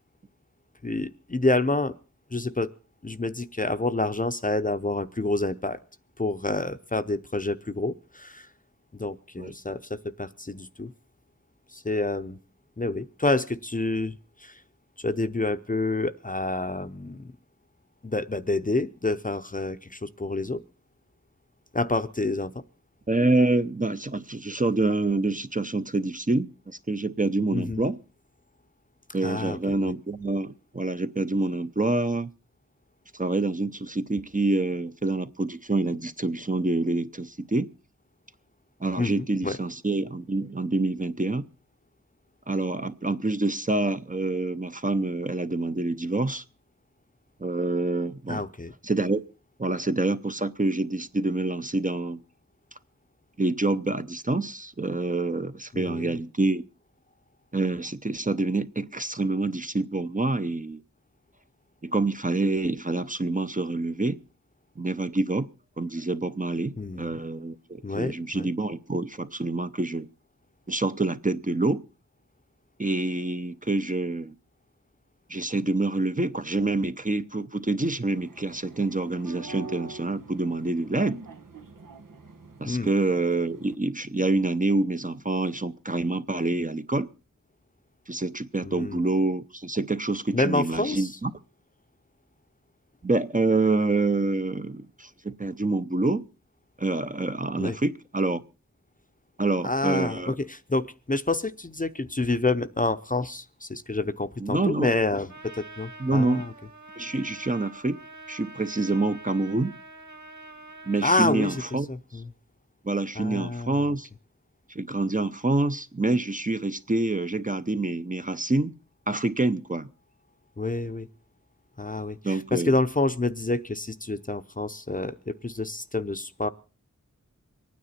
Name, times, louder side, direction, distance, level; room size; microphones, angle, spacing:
voice 1, 0.8-1.9 2.3-2.7 3.0-5.8 6.2-8.5 8.9-10.9 11.7-12.4 12.8-14.6 15.0-17.3 18.0-20.6 21.7-22.5 27.5-27.8 29.2-29.9 39.0-39.6 48.3-48.7 55.7-56.1 66.8-67.2 67.8-68.5 82.6-82.9 88.6-89.0 90.3-91.1 97.6-97.8 99.6-106.5 111.0-112.3 113.2-113.9 120.6-121.1 121.8-126.5, left 2 dB, 25° left, 0.7 m, -28 dB
voice 2, 23.1-28.0 29.1-32.3 33.1-37.7 38.8-41.5 42.5-46.4 47.4-48.4 48.8-49.2 49.6-52.2 53.4-56.6 57.5-60.8 61.8-64.2 64.8-65.5 65.8-70.1 70.7-71.8 72.8-74.3 75.3-81.2 82.6-87.1 88.1-91.3 93.0-96.2 96.8-98.4 99.4-100.3 104.4-104.9 106.0-106.5 107.0-108.0 108.3-109.8 110.9-111.9 112.8-114.1 114.7-118.8 119.1-119.9 122.2-122.7, right 2 dB, 25° right, 0.7 m, -27 dB
sound 1, 78.1-83.7, right 3 dB, 85° right, 1.2 m, -45 dB
Trumpet, 105.3-111.8, right 2 dB, 60° right, 2.1 m, -45 dB
24.5 x 9.5 x 4.2 m
wide cardioid pair, 65°, 32 cm